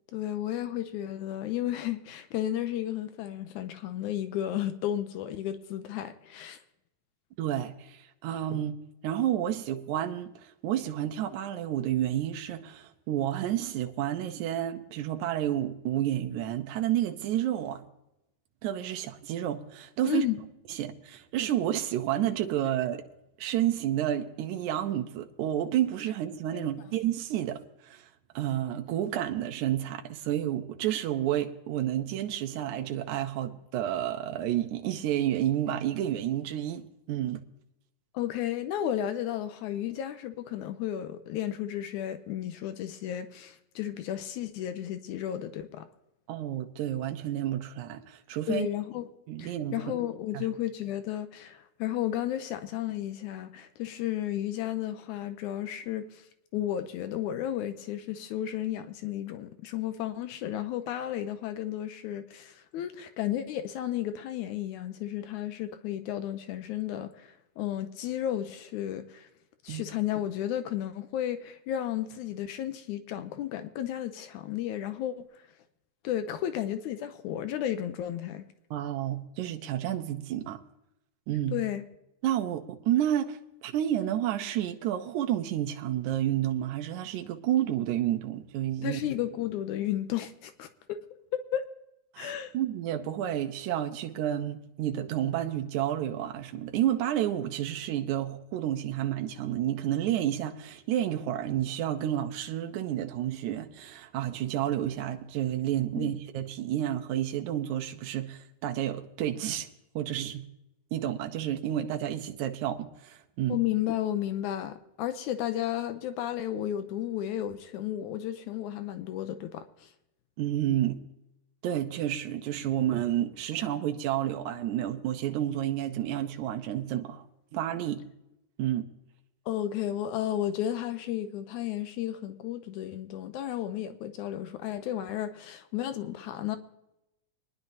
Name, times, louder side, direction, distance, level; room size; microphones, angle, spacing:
voice 1, 0.1-6.6 20.1-20.4 26.5-26.6 38.1-45.9 48.5-49.1 49.4-56.2 56.5-69.3 69.6-75.3 76.0-78.5 81.5-81.8 88.8-91.0 91.5-91.6 92.2-92.5 106.0-106.1 113.5-119.9 129.5-136.6, left 11 dB, 80° left, 2.1 m, -33 dB
voice 2, 7.4-8.8 9.0-17.8 18.6-20.3 20.8-23.1 23.4-28.0 28.4-37.4 46.3-48.7 49.3-49.8 50.3-50.5 69.7-69.8 78.7-80.6 81.3-81.6 82.2-89.0 92.1-109.7 110.0-110.5 110.9-113.6 120.4-121.0 121.6-127.2 127.5-128.1 128.6-128.9, right 11 dB, 75° right, 2.2 m, -30 dB
23.0 x 10.5 x 2.8 m
omnidirectional pair, 3.5 m